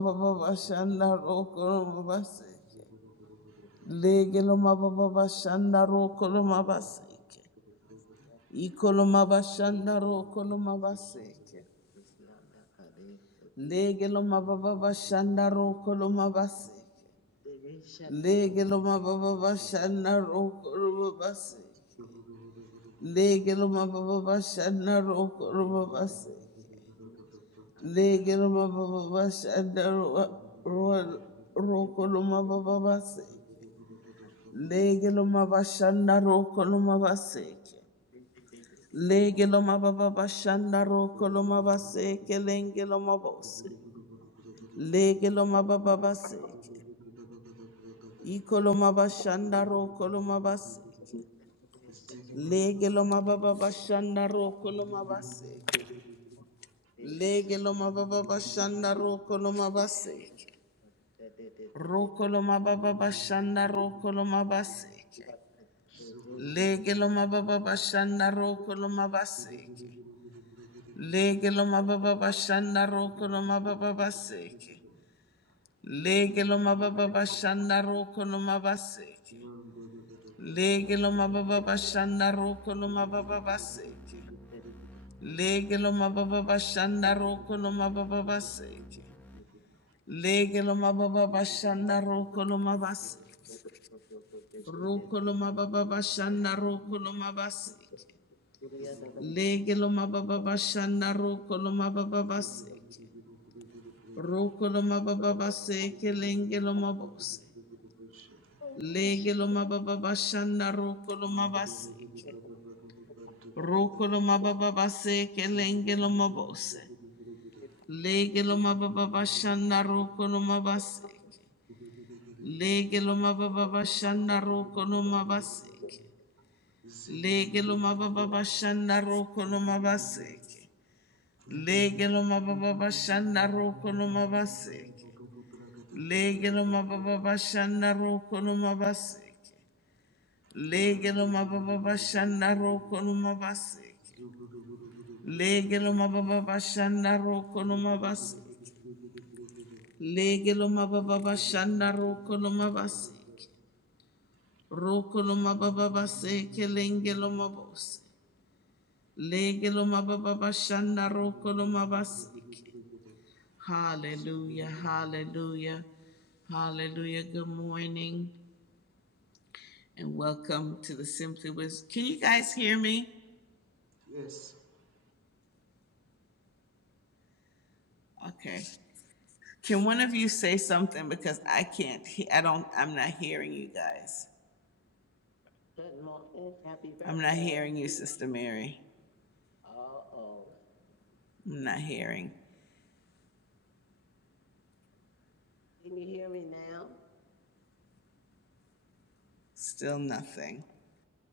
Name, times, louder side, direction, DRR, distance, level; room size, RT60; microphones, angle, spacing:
voice 1, 0.0-2.6 3.8-6.9 8.5-11.6 13.6-16.8 18.1-21.7 23.0-26.4 27.8-30.3 30.6-31.2 31.6-33.3 34.5-37.8 38.9-43.6 44.8-46.4 48.2-50.6 52.3-55.2 55.7-55.8 57.0-60.2 61.7-64.9 66.4-69.6 71.0-74.5 75.8-79.2 80.4-83.9 85.2-88.7 90.1-93.1 94.7-97.7 99.2-102.5 104.2-107.4 108.8-111.7 113.6-116.8 117.9-120.8 122.4-125.4 127.1-130.3 131.5-134.8 135.9-139.2 140.5-143.9 145.2-148.3 150.0-153.1 154.7-158.0 159.2-162.1 163.6-165.8 166.5-168.3 169.5-173.1 178.2-178.8 179.4-184.2 187.0-188.8 191.4-192.3 199.6-200.6, left 3 dB, 45° left, 13 dB, 0.9 m, -28 dB
voice 2, 2.5-4.1 6.5-6.9 7.8-8.8 9.7-10.2 10.9-11.5 14.4-15.1 15.4-15.6 16.0-16.5 18.3-19.1 19.6-20.3 22.0-23.5 25.4-28.4 30.3-31.8 33.3-34.7 35.0-35.1 41.1-41.9 43.6-45.1 46.5-48.5 49.5-50.9 51.8-53.3 54.6-56.7 57.5-58.8 62.7-64.0 64.5-64.7 65.9-67.3 67.7-67.8 69.4-71.3 73.0-74.1 74.5-75.0 75.5-75.6 75.9-78.0 79.3-80.9 81.3-81.4 82.9-84.8 85.1-85.6 87.0-88.3 88.8-89.9 91.3-91.7 92.4-92.5 93.0-93.1 93.4-93.5 94.8-96.4 98.7-99.7 102.3-104.5 105.8-107.3 107.5-108.6 111.2-114.0 115.5-117.8 118.5-120.3 121.7-123.0 124.5-125.9 126.8-128.4 129.5-130.3 131.4-132.0 132.5-137.2 140.4-142.9 144.0-146.0 147.6-149.8 151.0-152.2 152.6-152.7 153.0-153.4 155.2-157.4 161.2-163.2 164.1-165.2 165.5-165.6 174.0-174.9, right 1 dB, 75° right, 5 dB, 2.8 m, -50 dB
voice 3, 11.9-14.0 17.4-18.6 27.0-27.2 31.0-31.1 31.8-32.1 33.9-34.1 34.6-34.9 38.1-39.4 42.2-42.3 45.5-46.1 48.2-48.3 49.5-49.6 51.0-51.3 51.7-52.6 55.1-55.2 55.7-55.8 56.4-56.5 57.0-57.6 58.4-59.1 59.8-59.9 60.8-60.9 61.2-62.3 63.6-63.7 65.2-66.7 68.6-68.7 71.8-72.1 76.7-77.7 81.3-82.0 84.5-84.6 85.3-85.5 89.4-89.5 93.5-93.6 93.9-95.1 96.3-97.0 97.7-98.0 98.6-99.4 99.8-100.6 105.2-106.4 108.6-109.7 112.2-112.4 113.6-113.7 114.4-114.5 118.3-118.6 120.8-121.3 123.6-124.4 124.8-125.5 125.8-126.0 127.7-127.8 128.2-128.4 185.8-188.2 189.6-190.6 195.8-197.0 200.6-200.7, left 2 dB, 60° left, 9 dB, 1.4 m, -46 dB
sound 1, 80.8-89.4, left 1 dB, 10° left, 1.9 m, -51 dB
26.0 x 23.5 x 9.6 m, 1.4 s
head